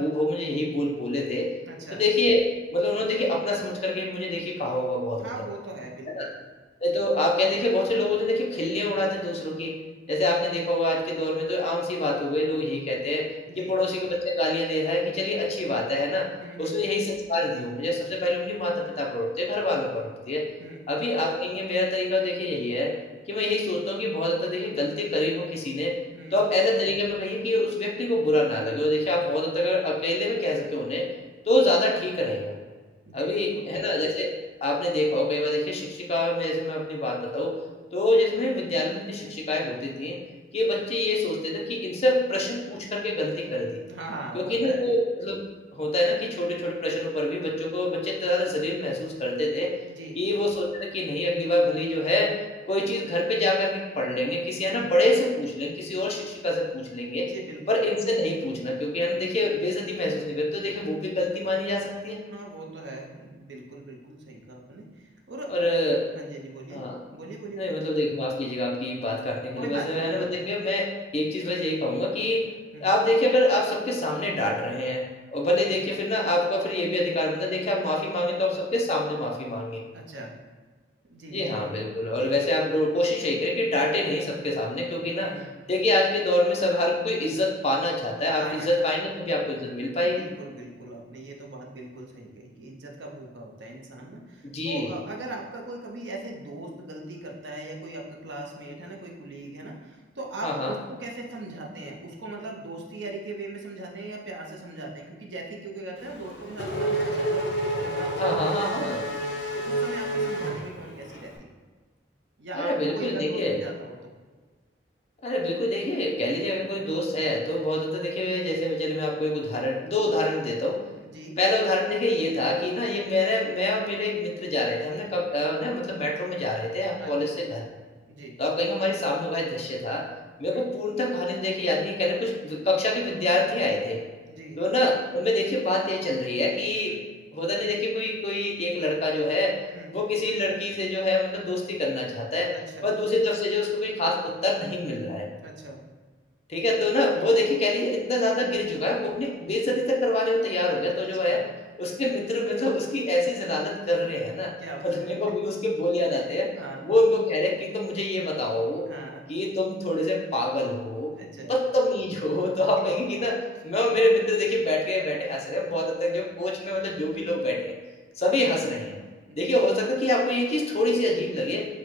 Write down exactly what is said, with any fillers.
वो मुझे यही बोल बोले थे। तो अच्छा। देखिए मतलब उन्होंने देखिए अपना समझ कर के मुझे देखिए कहा होगा बहुत हाँ, बार, वो तो है, है ना? बिल्कुल। नहीं तो आप क्या देखिए बहुत से लोग होते हैं देखिए खिल्लियाँ उड़ाते हैं दूसरों की। जैसे आपने देखा होगा आज के दौर में तो आम-सी बात हो गई, लोग यही कहते हैं कि जी। पड़ोसी के बच्चे गालियाँ दे रहा है कि चलिए अच्छी बात है, है ना? हुँ, उसने हुँ। यही संस्कार दिए होंगे। सबसे पहले उनके माता-पिता पर उठते हैं, घरवालों पर उठती है। हुँ। अभी आप कहेंगे मेरा तरीका देखिए यही है कि मैं यही सोचता हूँ कि बहुत ज़्यादा देखिए गलती करी हो किसी ने, तो हुँ। आप ऐसे तरीके में कहिए कि उस व्यक्ति को बुरा ना लगे और देखिए आप बहुत हद तक अगर अकेले में कह सकें उन्हें, तो ज़्यादा ठीक रहेगा। जी, अभी बिल्कुल। है ना, जैसे आपने देखा हो कई बार देखिए शिक्षिका में जैसे मैं अपनी बात बताऊँ, तो जिसमें विद्यालय में इतनी शिक्षिकाएँ होती थीं कि बच्चे ये सोचते थे कि इनसे प्रश्न पूछ कर के गलती कर दी। हाँ, हाँ, वो क्योंकि तो ना है। वो मतलब होता है ना कि छोटे-छोटे प्रश्नों पर भी बच्चों को बच्चे इतना ज़्यादा ज़लील महसूस करते थे जी। कि वो सोचते थे कि नहीं अगली बार भले ही जो है कोई चीज़ घर पे जाकर के पढ़ लेंगे, किसी है ना बड़े से पूछ लेंगे, किसी और शिक्षिका से पूछ लेंगे, जी, पर बिल्कुल। इनसे नहीं पूछना क्योंकि है ना देखिए बेइज़्ज़ती महसूस नहीं करते, तो देखिए वो भी गलती मानी जा सकती है। हाँ, वो तो है। बिल्कुल, बिल्कुल सही कहा आपने और और हाँ जी, हाँ जी, बोलिए। हाँ, बोलिए, बोलिए। नहीं मतलब देखिए माफ़ कीजिएगा आपकी बात काटने के लिए। कोई बात वैसे नहीं, मैं कोई ना बात नहीं। देखिए मैं एक चीज़ बस यही कहूँगा कि हुँ। आप देखिए अगर आप सबके सामने डाँट रहे हैं और भले देखिए फिर ना आपका फिर ये भी अधिकार बनता है देखिए आप माफ़ी माँगे तो आप सबके सामने माफ़ी माँगे। अच्छा। जी, जी हाँ, बिल्कुल और जी। वैसे आप लोग कोशिश यही करें कि डाँटे नहीं सबके सामने क्योंकि ना हुँ। देखिए आज के दौर में सब हर कोई इज़्ज़त पाना चाहता है। आप हाँ, इज़्ज़त पाएँगे तभी आपको इज़्ज़त मिल पाएगी। बिल्कुल, बिल्कुल, आपने ये तो बात बिल्कुल सही कही कि इज़्ज़त का भूखा होता है इंसान ना। तो अ, जी। अगर आपका कोई कभी ऐसे दोस्त गलती करता है या कोई आपका क्लासमेट है ना, कोई कलीग है ना, तो हाँ, आप हाँ। उसको कैसे समझाते हैं? उसको मतलब दोस्ती यारी के वे में समझाते हैं या प्यार से समझाते हैं? क्योंकि जैसे क्योंकि कहते हैं ना दोस्तों के साथ थोड़ा मैच करना मतलब हाँ, हाँ, हाँ, ज़रूरी हाँ। होता है। तो उस समय आपकी समझाने की टोन कैसी रहती है? या अरे आपको कोई बिल्कुल अगर दोस्त देखिए समझाता हो तो? अरे बिल्कुल देखिए, कह लीजिए अगर कोई दोस्त है तो बहुत ज़्यादा देखिए जैसे चलिए मैं आपको एक उदाहरण दो उदाहरण देता हूँ। जी। पहला उदाहरण देखिए ये था कि ना ये मेरे मैं और मेरे एक मित्र जा रहे थे। हम ना कब अ, ना मतलब मेट्रो में जा रहे थे अ, कॉलेज अच्छा। से घर। जी। तो आप कहेंगे हमारे सामने का एक दृश्य था। मेरे को हुँ। पूर्णतः कहानी देखिए याद नहीं कह रहे कुछ कक्षा के विद्यार्थी आए थे। जी। तो ना उनमें देखिए बात ये चल रही है कि होता नहीं देखिए कोई कोई एक लड़का जो है हुँ। वो किसी लड़की से जो है मतलब दोस्ती करना चाहता है अच्छा। और दूसरी तरफ से जो उसको कोई ख़ास उत्तर नहीं मिल रहा है। अच्छा। ठीक है? तो ना वो देखिए कह लीजिए इतना ज़्यादा गिर चुका है, वो अपनी बेइज़्ज़ती तक करवाने को तैयार हो गया। तो जो है अच्छा। उसके मित्र मतलब उसकी ऐसी ज़लालत कर रहे हैं ना, क्या मतलब बात मेरे को है? अभी उसके बोल याद आते हैं। हाँ। वो उनको कह रहे हैं कि तुम मुझे ये बताओ हाँ। कि तुम थोड़े से पागल हो, अच्छा। बदतमीज़ हो। तो आप कहेंगे कि ना मैं और मेरे मित्र देखिए बैठ के बैठे हँस रहे हैं। बहुत हद तक जो कोच में मतलब जो भी लोग बैठे हैं, सभी हँस रहे हैं। देखिए हो सकता है कि आपको ये चीज़ थोड़ी-सी अजीब लगे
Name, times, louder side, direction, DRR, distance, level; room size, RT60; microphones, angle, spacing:
voice 1, 0.0-1.5 1.9-2.4 2.7-5.3 6.1-6.3 6.8-9.7 10.1-13.3 13.6-16.3 16.6-20.4 20.9-22.9 23.3-25.9 26.3-31.1 31.4-32.5 33.1-34.3 34.6-37.6 37.9-40.2 40.5-43.8 44.3-45.4 45.7-49.8 50.2-52.4 52.7-57.3 57.7-62.2 65.5-66.0 66.7-67.0 67.6-70.9 71.1-72.5 72.8-79.8 81.3-85.3 85.7-90.3 94.4-94.9 100.4-100.7 108.2-109.0 112.5-113.6 115.2-120.8 121.4-127.6 128.4-130.0 130.4-134.0 134.6-137.0 137.3-139.6 139.9-142.5 142.8-145.3 146.5-151.4 151.8-154.5 154.8-156.5 156.8-158.9 159.3-161.1 161.5-163.4 163.6-167.7 168.2-169.0 169.3-171.7, left 1 dB, 35° left, 0 dB, 0.6 m, -26 dB
voice 2, 1.6-2.0 5.2-6.3 13.5-13.7 16.4-16.7 20.6-20.8 26.1-26.3 33.1-33.7 43.9-44.8 49.9-50.2 54.6-54.9 57.3-57.6 62.3-65.7 66.1-66.8 67.1-67.6 69.5-70.3 72.7-72.9 75.7-75.9 79.9-80.3 81.1-81.5 82.2-82.3 85.2-85.5 88.4-89.0 90.0-111.5 112.4-114.1 120.9-121.3 127.0-127.4 128.1-128.3 130.5-130.6 134.2-134.6 136.9-137.0 139.7-140.0 142.5-142.9 145.4-145.8 150.9-151.0 151.2-151.4 154.6-155.1 156.1-156.8 158.8-159.2 161.1-161.5 169.3-169.5, right 2 dB, 80° right, 0 dB, 0.7 m, -39 dB
Race car auto racing / Accelerating revving vroom, 106.0-111.3, right 1 dB, 65° left, 0.8 m, -29 dB
4.1 x 2.2 x 4.5 m, 1.4 s
head